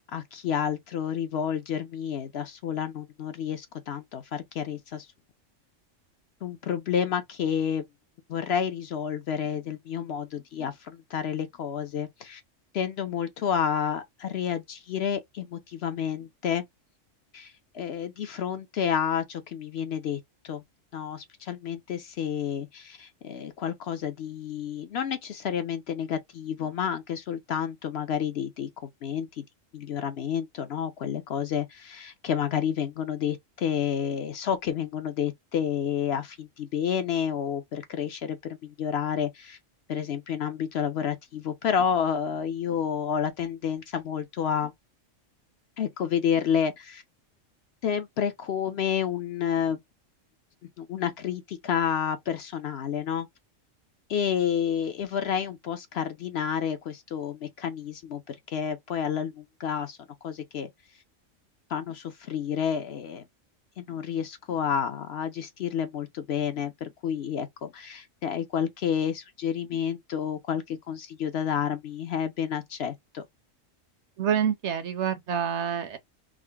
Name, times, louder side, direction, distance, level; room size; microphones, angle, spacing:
voice 1, 0.1-5.1 6.4-7.9 8.3-12.4 12.7-16.6 17.3-20.6 20.9-29.4 29.7-39.6 39.9-44.7 45.8-47.0 47.8-49.8 50.6-53.3 54.1-60.0 60.2-60.7 61.7-63.2 63.8-73.3, left 8 dB, 60° left, 0.8 m, -30 dB
voice 2, 74.2-76.0, right 8 dB, 65° right, 1.0 m, -27 dB
3.7 x 2.1 x 3.3 m
omnidirectional pair, 1.3 m